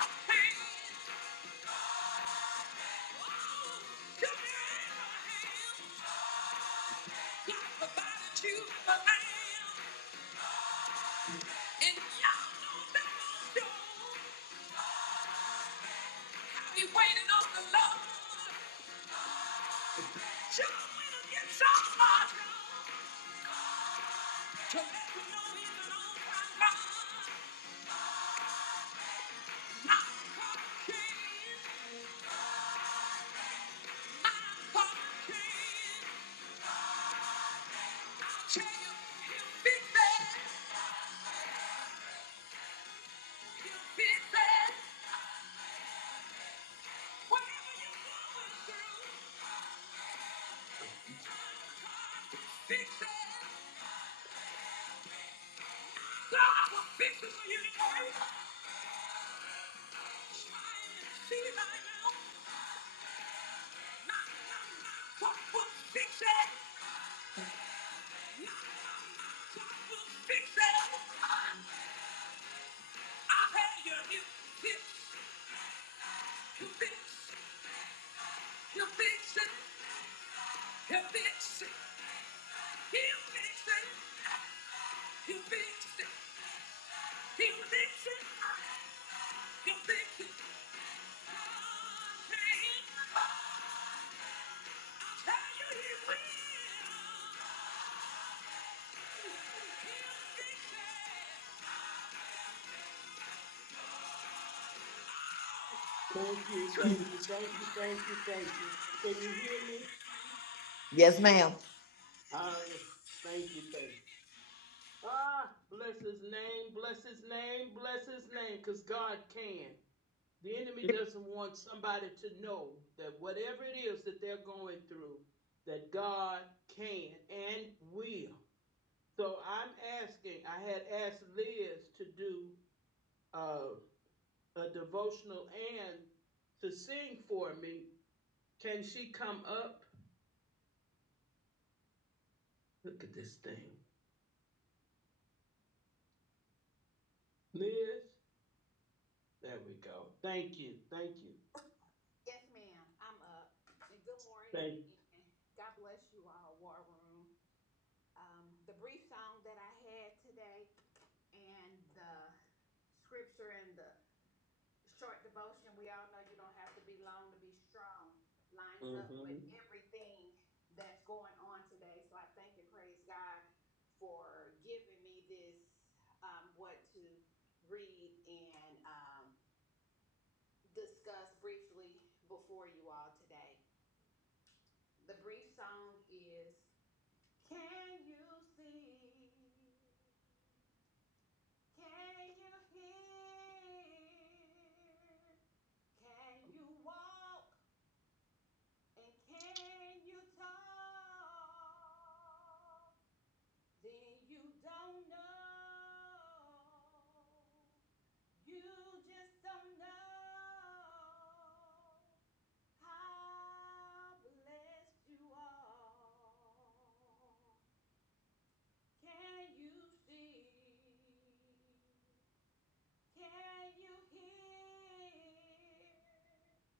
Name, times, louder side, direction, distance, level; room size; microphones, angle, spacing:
voice 1, 0.0-112.1 112.5-113.6 113.9-114.0 114.3-115.0 120.8-120.9, left 7 dB, 45° left, 0.8 m, -37 dB
voice 2, 50.8-51.3 99.2-99.3 106.1-108.7 109.0-109.9 112.3-112.8 113.2-113.9 115.0-119.8 120.4-125.2 125.7-128.3 129.2-132.5 133.3-133.8 134.5-136.0 136.6-137.8 138.6-140.0 142.8-143.7 147.5-148.0 149.4-151.4 154.5-154.7 168.8-169.4, right 1 dB, 15° right, 5.0 m, -43 dB
voice 3, 152.3-154.8 155.1-155.3 155.6-157.3 158.2-162.5 162.9-164.4 164.8-168.2 168.5-173.5 174.0-175.7 175.9-177.2 177.6-179.3 180.6-183.6 184.5-184.6 185.0-186.6 187.4-190.7 191.7-195.4 195.9-197.6 199.0-203.0 203.7-207.8 208.3-212.2 212.8-217.6 219.0-222.2 223.1-226.6, left 1 dB, 15° left, 4.2 m, -58 dB
15.5 x 8.5 x 8.9 m
head